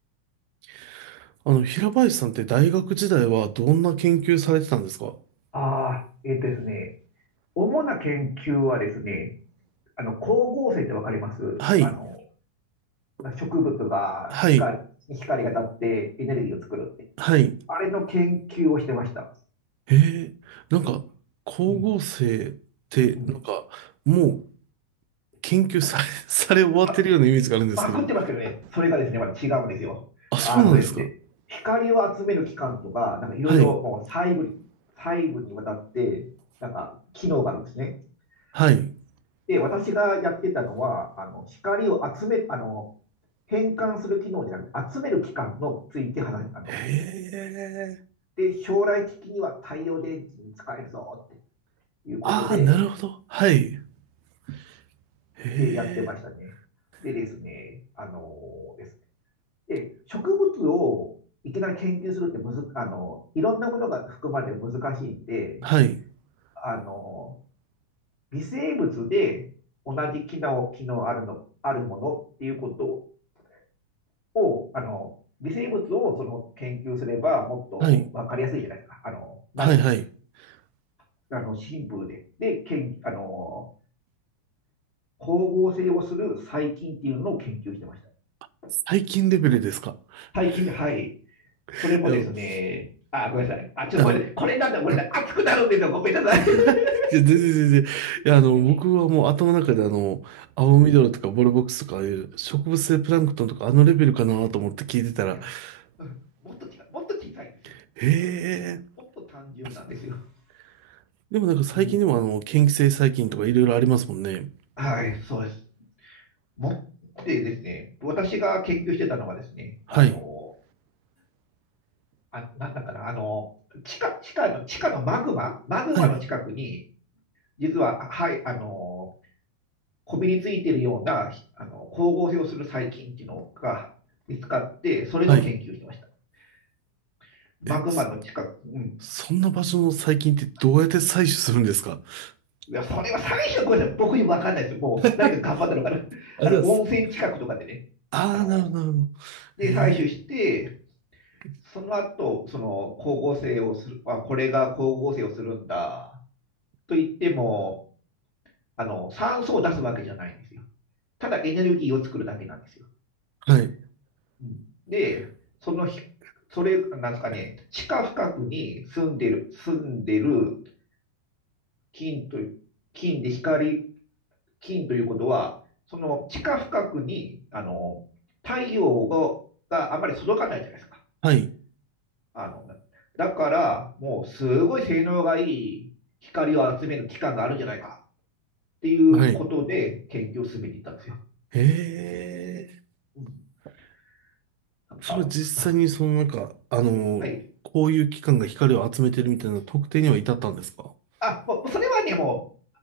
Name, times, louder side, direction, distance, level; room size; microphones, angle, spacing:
voice 1, 0.7-5.2 11.6-12.0 14.3-14.7 17.2-17.6 19.9-21.0 21.5-22.6 22.9-24.4 25.4-28.0 30.3-31.1 33.5-33.7 38.5-38.9 46.7-48.0 52.2-53.8 54.5-54.6 55.4-56.1 65.6-66.0 77.8-78.1 79.6-80.0 88.9-90.3 91.7-92.2 94.0-94.2 94.9-95.0 96.3-96.8 97.1-105.8 107.6-108.8 111.3-114.5 119.9-120.2 126.0-126.1 135.3-135.5 137.7-137.8 139.0-142.3 145.0-145.4 146.4-146.7 148.1-150.0 151.4-151.5 163.5-163.7 181.2-181.5 189.1-189.4 191.5-192.7 195.0-197.3 197.7-200.9, right 13 dB, 85° right, 2.1 m, -21 dB
voice 2, 5.5-6.9 7.6-9.3 10.0-11.9 13.2-14.7 15.1-16.9 17.7-19.2 21.6-21.8 23.1-23.3 27.8-30.0 30.4-31.0 31.5-34.5 35.0-36.2 36.6-37.9 39.5-42.8 43.5-46.8 48.4-51.2 52.0-52.7 55.6-56.5 57.0-58.9 59.7-61.1 61.4-65.6 66.6-67.3 68.3-69.4 69.9-71.4 71.6-73.0 74.3-75.1 75.4-79.7 81.3-83.6 85.2-87.9 90.3-91.1 91.8-92.8 93.1-97.1 106.0-106.1 106.4-106.5 106.9-107.5 109.3-110.2 111.7-111.9 114.8-115.5 116.0-116.2 116.6-116.8 117.1-120.5 122.3-123.5 123.8-126.8 127.6-129.1 130.1-133.9 134.3-135.6 135.8-135.9 137.6-138.9 142.7-147.8 148.3-148.6 149.6-150.7 151.6-156.2 156.9-157.8 158.8-160.3 161.2-162.6 164.4-164.6 164.9-165.3 165.6-166.0 166.5-170.5 171.9-172.5 172.9-173.8 174.6-175.5 175.9-178.0 178.4-179.3 179.7-180.8 182.3-182.7 183.2-185.9 186.2-187.9 188.8-191.1 193.2-193.3 194.9-195.2 195.6-195.7 197.2-197.4 201.2-202.4, left 2 dB, 30° left, 1.0 m, -26 dB
6.9 x 4.8 x 5.7 m
omnidirectional pair, 3.6 m